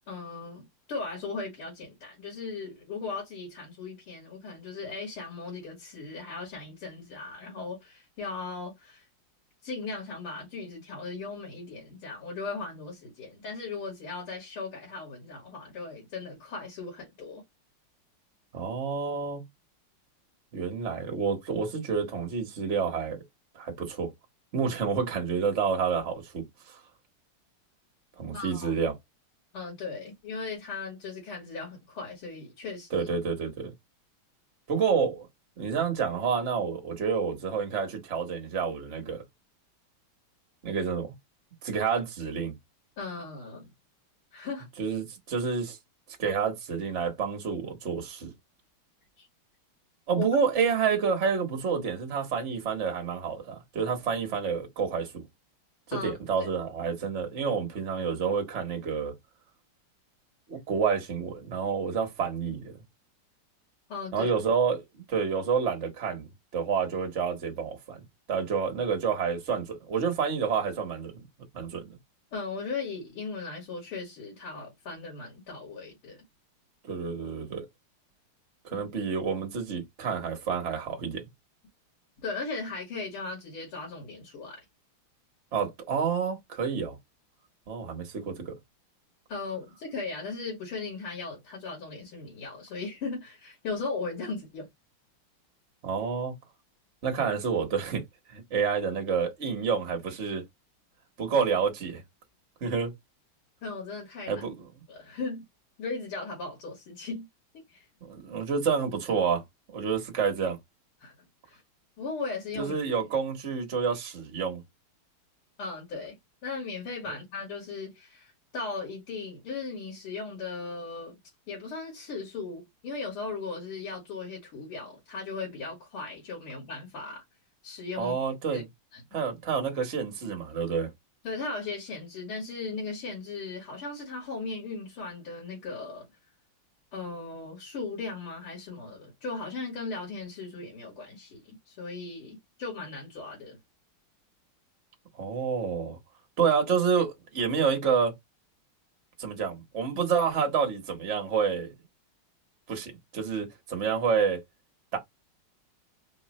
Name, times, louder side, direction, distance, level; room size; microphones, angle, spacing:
voice 1, 0.1-9.1 9.6-17.4 28.3-28.8 29.5-33.1 43.0-43.7 44.3-44.7 49.2-49.3 50.2-50.3 55.9-56.1 63.9-64.3 72.3-76.2 78.7-78.8 82.2-84.6 89.3-94.7 103.6-104.4 104.9-105.4 105.8-107.3 107.7-107.9 111.0-111.1 111.4-111.6 112.0-112.7 115.6-121.2 121.5-127.2 127.6-128.2 128.5-128.6 128.9-129.0 131.2-136.1 136.9-143.6, left 4 dB, 80° left, 2.7 m, -37 dB
voice 2, 18.5-19.4 20.5-23.2 23.5-24.1 24.5-26.8 28.2-28.9 32.9-33.7 34.7-35.3 35.6-39.2 40.6-41.1 41.6-42.5 44.8-45.8 46.2-48.3 50.1-55.2 55.9-59.1 60.5-62.8 64.1-68.0 68.3-71.2 71.5-72.0 76.8-77.6 78.6-81.3 85.5-87.0 87.7-88.6 95.8-96.3 97.0-98.0 98.3-100.4 101.2-102.0 102.6-102.9 104.3-104.5 108.1-109.4 109.7-110.6 112.6-114.6 128.0-128.7 129.1-130.9 145.2-146.0 146.4-148.1 149.2-151.7 152.7-154.4 154.9-155.0, right 6 dB, 40° right, 1.2 m, -29 dB
4.8 x 2.4 x 3.1 m
omnidirectional pair, 2.4 m